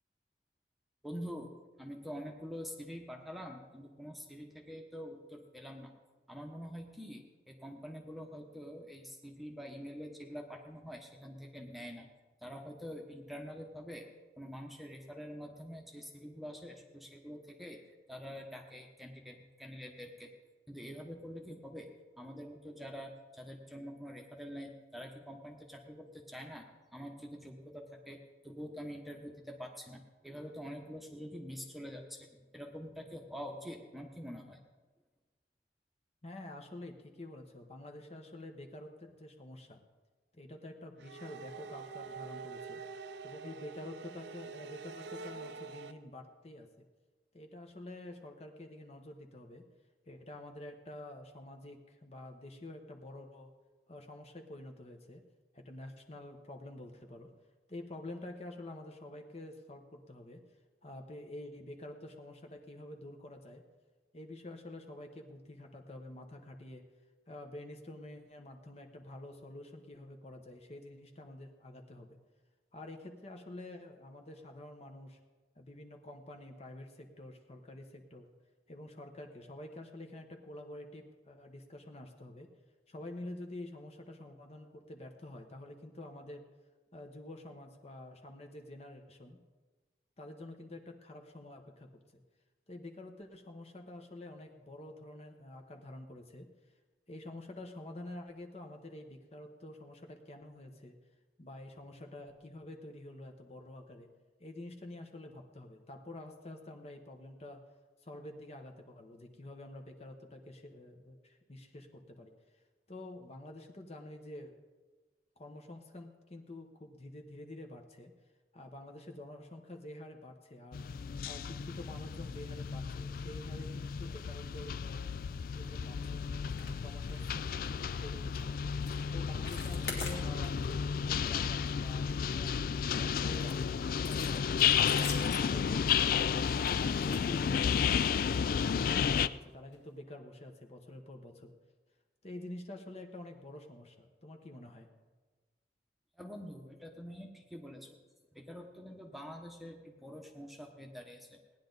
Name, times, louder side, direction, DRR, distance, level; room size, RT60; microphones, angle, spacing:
voice 1, 1.0-1.5 1.8-5.9 6.3-12.1 12.4-14.1 14.4-20.3 20.7-21.9 22.2-26.6 26.9-28.2 28.4-34.6 146.1-148.0 148.3-151.4, equal, ahead, 2 dB, 1.0 m, -46 dB
voice 2, 36.2-39.8 40.3-42.8 43.2-46.8 47.3-49.6 50.1-53.5 53.9-55.2 55.5-57.3 57.7-60.4 60.8-63.6 64.1-66.8 67.3-72.2 72.7-75.2 75.6-78.3 78.7-82.5 82.9-86.5 86.9-89.4 90.2-91.9 92.7-96.5 97.1-100.9 101.4-104.1 104.4-107.6 108.0-112.3 112.9-114.6 115.4-118.1 118.5-120.8 121.2-125.2 125.5-126.2 126.6-128.6 129.1-132.5 132.9-136.3 136.8-141.5 142.2-144.9, left 1 dB, 35° left, 4 dB, 1.1 m, -48 dB
sound 1, 41.0-45.9, right 4 dB, 75° right, 0.6 m, -46 dB
sound 2, 120.7-139.3, left 7 dB, 55° left, 0.3 m, -32 dB
sound 3, 126.5-126.8 127.0-127.4 127.6-127.8 128.2-128.4 128.8-129.0 129.3-130.7 131.1-131.3 131.7-132.8 133.3-137.9 138.7-138.8 139.2-139.3 139.7-139.8, left 4 dB, 75° left, 2.4 m, -45 dB
18.0 x 10.5 x 4.0 m, 1.3 s
head